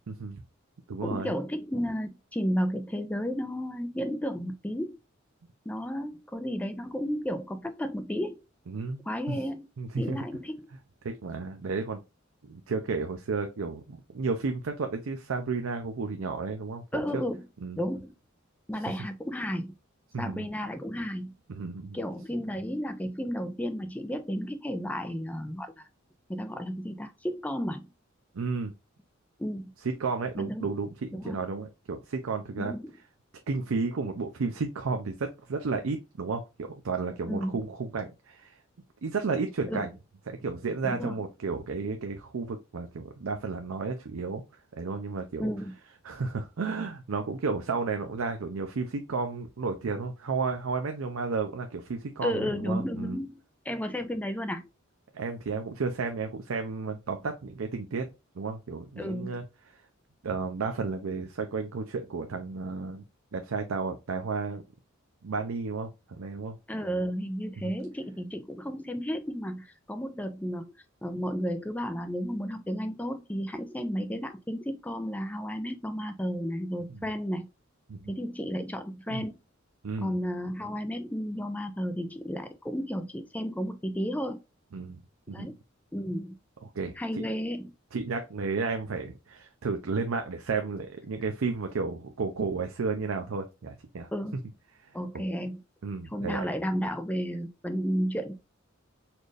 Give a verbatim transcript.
Ừ, đúng Cũng rồi. kiểu thích à, chìm vào cái thế giới nó viễn tưởng một tí, nó có gì đấy nó cũng kiểu có phép thuật một tí ấy. Ừ. Khoái ghê ấy. Nghĩ lại cũng thích. Thích mà đấy, còn chưa kể hồi xưa kiểu cũng nhiều phim phép thuật đấy chứ, Sabrina cô phù thủy nhỏ đấy đúng không, Ừ, phần ừ, trước. ừ. Ừ. Đúng, mà lại hà cũng hài. Ừ. Sabrina lại cũng hài. Ừ. Kiểu phim đấy là cái phim đầu tiên mà chị biết đến cái thể loại ờ, gọi là, người ta gọi là cái gì ta, sitcom à. Ừ. Ừ. Sitcom đấy, Mà đúng đúng đúng, đúng, chị đúng chị nói không, đúng đấy, kiểu sitcom thực ra đúng. kinh phí của một bộ phim sitcom thì rất rất là ít đúng không, kiểu toàn là kiểu một Ừ. khung khung cảnh, ít rất là ít chuyển Ừ. cảnh, sẽ kiểu diễn Đúng ra trong rồi. một kiểu cái cái khu vực mà kiểu đa phần là nói là chủ yếu đấy thôi, nhưng mà kiểu Ừ. nó cũng kiểu sau này nó cũng ra kiểu nhiều phim sitcom cũng nổi tiếng không, How I, How I Met Your Mother cũng là kiểu phim Ừ, sitcom mà ừ, đúng đúng không. đúng Ừ. đúng. Em có xem phim đấy luôn à? Em thì em cũng chưa xem, em cũng xem tóm tắt những cái tình tiết đúng không, kiểu những Ừ. ờ, đa phần là về xoay quanh câu chuyện của thằng ờ, đẹp trai tài tài hoa Bani đúng không, thằng này đúng không. Ừ, ừ, hình như Ừ. thế. Chị thì chị cũng không xem hết, nhưng mà có một đợt mà, ờ, mọi người cứ bảo là nếu mà muốn học tiếng Anh tốt thì hãy xem mấy cái dạng phim sitcom là How I Met Your Mother này, rồi Ừ. Friends này. Ừ. Thế thì chị lại chọn Friends. Ừ. Còn ờ, How I Met Your Mother thì chị lại cũng kiểu chị xem có một tí tí thôi. Ừ. Ừ. Đấy. Ừ. Ok, Hay ghê chị ấy. chị nhắc đấy em phải thử lên mạng để xem lại những cái phim mà kiểu cổ cổ ngày xưa như nào thôi nhà chị nhỉ. Ừ. Ok em. Ừ, Hôm nào đấy. lại đàm đạo về vấn chuyện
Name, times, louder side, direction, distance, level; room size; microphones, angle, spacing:
voice 1, 0.1-0.4 0.9-1.3 8.7-9.0 9.3-9.4 9.8-10.2 11.0-12.0 12.4-17.2 17.6-17.8 20.1-20.5 21.5-22.0 28.3-28.7 29.8-32.7 33.5-38.6 39.0-39.9 40.3-44.4 44.7-45.5 46.0-53.2 55.1-58.0 58.4-59.4 60.2-63.0 63.3-64.6 65.2-66.6 67.6-67.7 76.9-77.1 77.9-78.1 79.1-79.2 79.8-80.2 84.7-85.0 85.3-85.5 86.6-87.2 87.9-94.1 95.1-95.2 95.8-96.4, right 4 dB, 80° right, 0.5 m, -32 dB
voice 2, 1.0-4.9 5.7-8.4 9.1-9.7 10.0-10.7 16.9-17.4 17.8-18.1 18.7-19.7 20.2-21.3 21.9-25.8 26.3-27.9 29.4-29.7 30.4-30.7 31.1-31.4 32.6-32.9 37.3-37.6 39.7-39.9 40.8-41.2 45.4-45.7 52.2-53.4 53.6-54.6 59.0-59.3 66.7-70.7 71.0-77.5 78.1-79.4 80.0-84.4 85.3-85.6 85.9-86.3 87.0-87.7 94.1-94.4 94.9-95.6 96.1-98.4, equal, 5° left, 0.4 m, -32 dB
4.3 x 2.5 x 3.2 m
head